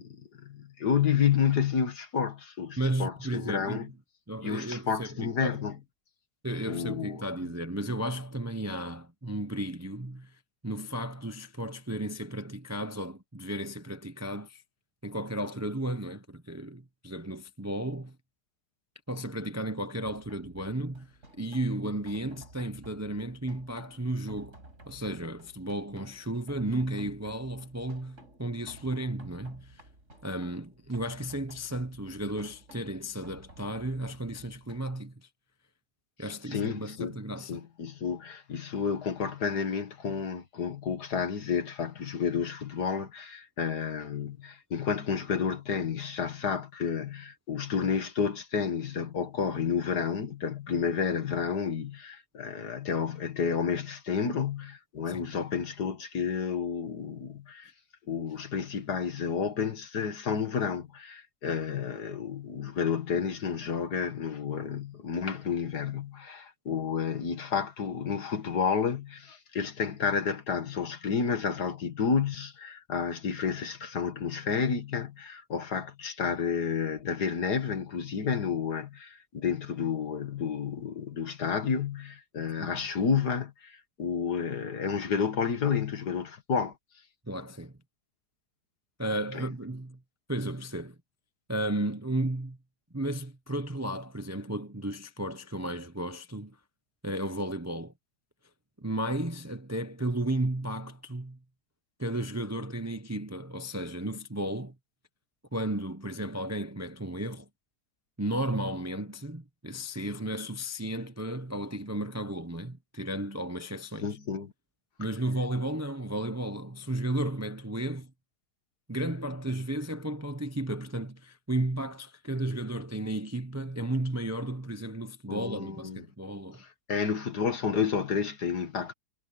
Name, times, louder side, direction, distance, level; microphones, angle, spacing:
voice 1, 0.0-3.9 4.4-5.8 6.7-7.3 36.5-37.1 37.5-57.7 58.1-86.7 89.3-89.4 114.0-114.5 125.3-126.0 126.9-128.9, left 6 dB, 70° left, 2.4 m, -30 dB
voice 2, 2.8-3.9 4.3-5.6 6.4-14.6 15.0-18.1 19.1-21.1 21.4-24.6 24.9-29.8 30.2-35.3 36.2-37.6 55.1-55.2 82.6-82.8 87.3-87.7 89.0-90.0 90.3-91.0 91.5-92.6 92.9-96.5 97.0-97.9 98.8-101.4 102.0-104.7 105.5-107.5 108.2-114.1 115.0-118.1 118.9-126.6, right 1 dB, 15° right, 0.7 m, -34 dB
sound 1, 20.0-34.8, right 1 dB, 45° right, 6.4 m, -54 dB
omnidirectional pair, 1.8 m